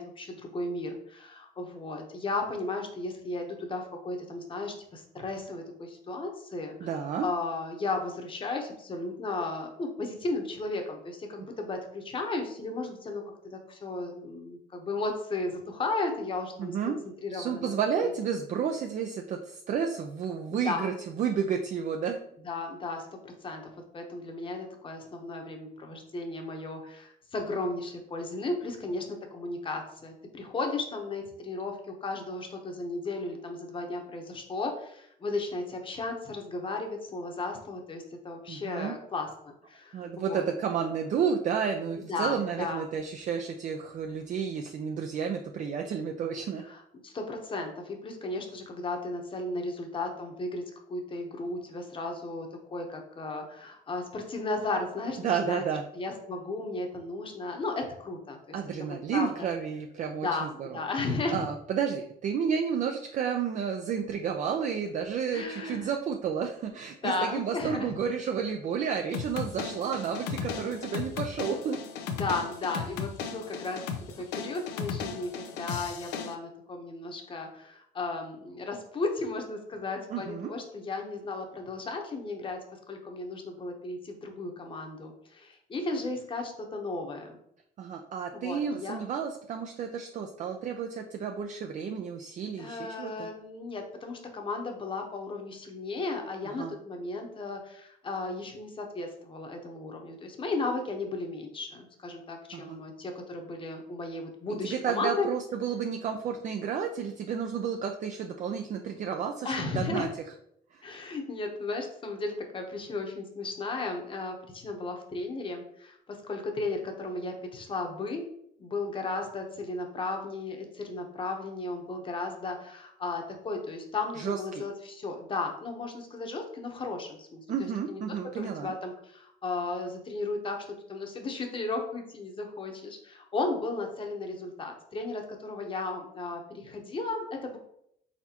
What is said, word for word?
вообще другой мир. Вот. Я понимаю, что если я иду туда в какой-то там, знаешь, типа стрессовой такой ситуации, Да. а, я возвращаюсь абсолютно, ну, позитивным человеком. То есть я как будто бы отключаюсь или, может быть, оно как-то так всё, м, как бы эмоции затухают, и я уже там Мгм. Сон сконцентрирована на позволяет каком-то тебе сбросить весь этот стресс, в Да. выиграть, выбегать его, да? Да, да, сто процентов. Вот поэтому для меня это такое основное времяпровождение моё с огромнейшей пользой. Ну и плюс, конечно, это коммуникация. Ты приходишь там на эти тренировки, у каждого что-то за неделю или там за два дня произошло, вы начинаете общаться, разговаривать слово за слово, то есть это Мгм. вообще классно. Вот вот Вот. это командный дух, да, и, ну, и в Да, целом, да. наверное, ты ощущаешь этих людей, если не друзьями, то приятелями точно. сто процентов. И плюс, конечно же, когда ты нацелен на результат, там выиграть какую-то игру, у тебя сразу такой, как, а, а, спортивный азарт, знаешь, начинается, что Да-да-да. я смогу, мне это нужно. Ну, это круто. То есть это вот Адреналин в правда. крови, прям очень Да, здорово. да. А, подожди, ты меня немножечко, м, заинтриговала и даже чуть-чуть запутала. Ты с таким Так. восторгом говоришь о волейболе, а речь у нас зашла о навыке, который у тебя не пошел. Да, да. И вот был как раз таки такой период в моей жизни, когда я была на таком немножко, ам, распутье, можно сказать, в плане Мгм. того, что я не знала, продолжать ли мне играть, поскольку мне нужно было перейти в другую команду, или же искать что-то новое. Ага, а Вот, и ты я сомневалась, потому что это что, стало требовать от тебя больше времени, усилий, еще чего-то? Э, нет, потому что команда была по уровню сильнее, а я на Ага. тот момент, э, а, еще не соответствовала этому уровню. То есть мои навыки, они были меньше, скажем так, Ага. чем те, которые были у моей вот И тебе будущей тогда команды. просто было бы некомфортно играть или тебе нужно было как-то еще дополнительно тренироваться, чтоб догнать их? Нет, ты знаешь, на самом деле такая причина очень смешная. А, причина была в тренере, поскольку тренер, к которому я перешла бы, был гораздо целенаправнее целенаправленнее, он был гораздо, а, такой, то есть там нужно было Жесткий. сделать всё. Да, ну, можно сказать, жесткий, но в хорошем смысле. То есть это Мгм, не тот, мгм, который поняла. тебя там, а, затренирует так, что ты там на следующую тренировку идти не захочешь. Он был нацелен на результат. Тренер, от которого я, а, переходила, это был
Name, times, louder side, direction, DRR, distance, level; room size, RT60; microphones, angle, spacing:
voice 1, 0.0-6.9 7.2-17.0 17.2-18.1 20.5-20.9 22.4-40.4 42.0-42.8 46.6-50.6 50.9-55.6 55.9-59.5 60.2-61.5 65.3-65.9 67.0-67.9 72.2-73.8 74.2-82.6 82.9-87.4 88.3-89.0 92.6-105.3 109.4-110.1 110.8-118.2 118.6-128.0 128.3-137.6, left 3 dB, 30° left, 3 dB, 0.9 m, -35 dB
voice 2, 6.8-7.3 16.6-17.0 17.3-22.2 38.5-39.0 39.9-46.6 55.2-55.8 58.5-60.8 61.3-71.8 80.1-80.5 87.8-93.3 96.6-96.7 102.5-102.8 104.7-110.1 110.7-110.8 124.2-124.6 127.5-128.7, right 7 dB, 45° right, 4 dB, 0.4 m, -31 dB
sound 1, 69.1-76.3, left 6 dB, 90° left, 0.5 m, -36 dB
4.1 x 4.1 x 2.9 m, 0.72 s
cardioid pair, 110°, 17 cm